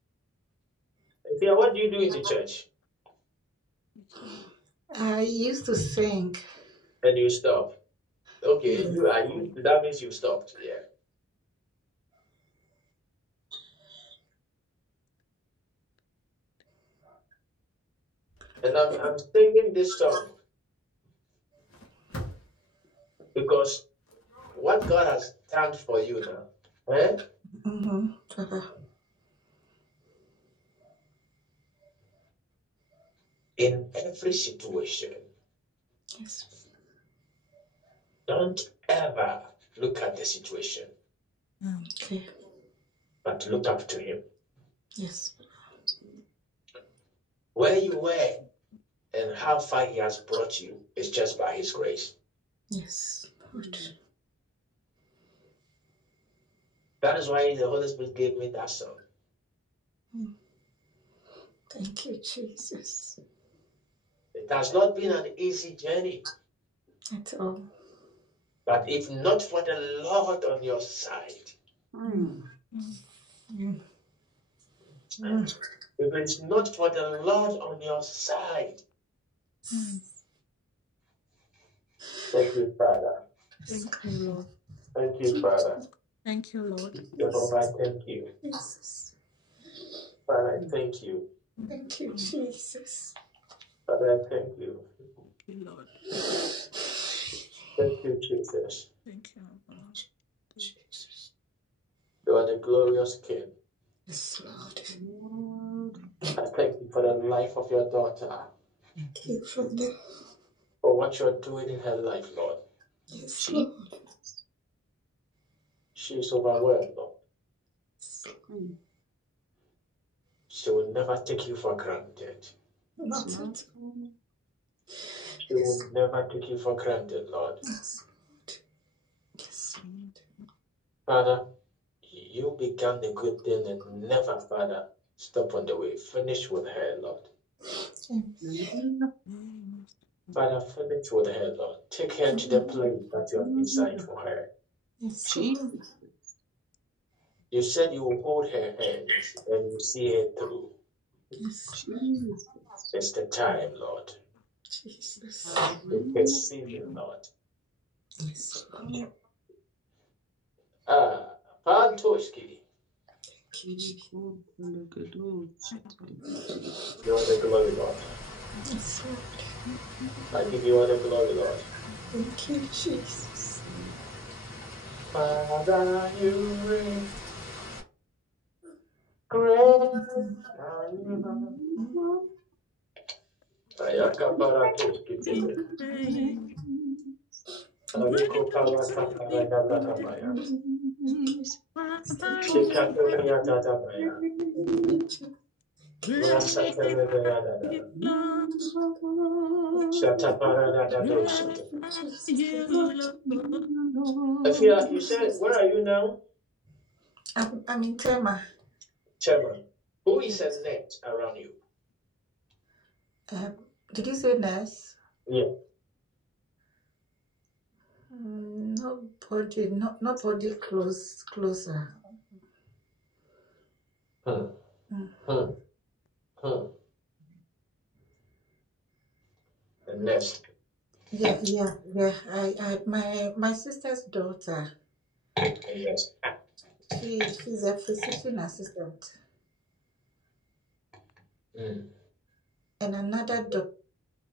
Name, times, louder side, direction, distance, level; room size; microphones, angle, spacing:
voice 1, 1.4-2.6 7.0-7.6 8.4-10.8 18.6-20.2 23.3-23.8 24.5-26.4 26.9-27.2 33.6-35.2 38.3-38.5 38.9-39.4 39.8-40.9 43.2-44.2 47.6-48.4 49.1-52.1 57.0-59.0 64.3-66.2 68.7-71.3 75.2-75.3 76.0-78.7 82.3-83.1 84.9-85.8 87.2-88.3 90.3-91.2 93.9-94.8 97.8-98.8 102.3-103.5 106.5-108.5 110.8-112.5 116.0-117.1 120.5-122.5 125.5-127.5 131.1-131.4 132.1-134.8 135.2-137.2 140.4-144.4 147.5-149.0 149.5-150.7 152.9-154.0 155.9-157.1 160.9-161.3 161.7-162.5 167.0-168.2 170.3-171.6 175.1-177.0 179.3-180.2 180.6-181.5 183.8-185.5 187.9-190.3 192.4-194.2 196.2-197.8 199.9-201.6 204.4-206.1 209.2-209.6 210.1-211.5 215.3-215.5 224.3-224.5 225.3-225.5 226.4-226.7 229.9-230.4 235.4-236.3 237.2-237.3 241.5-241.8, left 1 dB, 5° right, 1.3 m, -26 dB
voice 2, 4.1-4.5 4.9-6.7 8.3-8.4 8.6-9.0 13.5-13.7 19.9-20.2 27.6-28.8 36.1-36.4 41.8-42.6 44.9-45.8 52.7-53.9 60.1-60.3 61.3-61.5 61.7-63.1 67.1-68.0 72.0-72.3 72.8-73.0 73.5-73.9 75.2-75.7 79.6-79.9 82.0-82.6 83.6-84.3 85.3-85.4 86.8-86.9 87.2-87.5 88.4-89.0 89.6-90.1 91.7-93.1 95.9-97.9 100.6-101.3 104.1-104.9 106.2-106.4 109.0-110.2 113.1-113.6 118.1-118.3 123.0-123.4 124.9-125.4 127.6-128.0 128.5-128.6 129.4-129.8 137.6-138.8 142.3-142.8 145.0-145.7 148.8-149.3 150.4-150.5 151.4-151.8 154.7-155.8 158.2-159.0 163.5-164.1 166.2-167.4 168.6-169.6 171.4-171.5 172.1-173.6 174.8-175.4 180.2-180.5 181.8-182.0 185.3-185.5 185.8-185.9 187.5-187.6 187.9-188.1 188.6-188.7 190.4-190.5 191.1-191.5 192.2-192.3 194.5-195.0 196.2-196.4 198.6-198.7 199.7-199.8 201.4-202.3 204.9-205.3 207.3-208.5 210.3-210.4 213.3-214.9 218.1-222.4 224.9-225.3 231.1-234.7 236.9-239.2 242.8-243.6, right 2 dB, 20° right, 0.9 m, -33 dB
sound 1, 18.3-18.7 21.6-22.7 24.1-25.2, equal, 65° left, 1.1 m, -41 dB
voice 3, 53.5-53.9 71.9-72.3 90.6-90.7 104.5-104.6 104.9-106.1 109.6-109.8 113.4-113.7 118.5-118.7 123.1-124.2 138.4-139.1 143.4-144.0 145.3-145.8 151.7-152.4 152.8-152.9 155.4-156.4 156.8-157.0 158.5-159.1 163.6-165.7 166.0-166.7 172.0-172.2 173.6-174.0 180.7-182.3 184.6-184.9 185.4-185.5 185.9-187.1 189.6-189.7 190.2-191.6 192.3-192.6 193.4-193.5 193.9-195.1 197.9-200.5 202.7-202.9 203.2-205.2 227.3-227.4, right 3 dB, 70° right, 0.5 m, -31 dB
voice 4, 79.7-80.0 83.7-84.5 86.3-87.0 91.6-91.8 92.1-92.3 95.5-95.8 99.1-99.9 100.6-100.7 129.8-130.1 139.3-139.8 153.5-153.6 156.7-157.0 166.3-166.4 168.5-168.6 169.7-170.4 171.9-172.0 179.6-179.7 184.0-184.1 185.3-185.4 185.8-186.5 188.1-188.7 189.0-190.2 191.8-193.2 196.0-197.2 197.6-198.4 201.0-203.4, left 7 dB, 90° left, 0.3 m, -33 dB
sound 2, 167.0-177.8, left 1 dB, 40° left, 1.5 m, -42 dB
3.1 x 2.6 x 3.6 m
head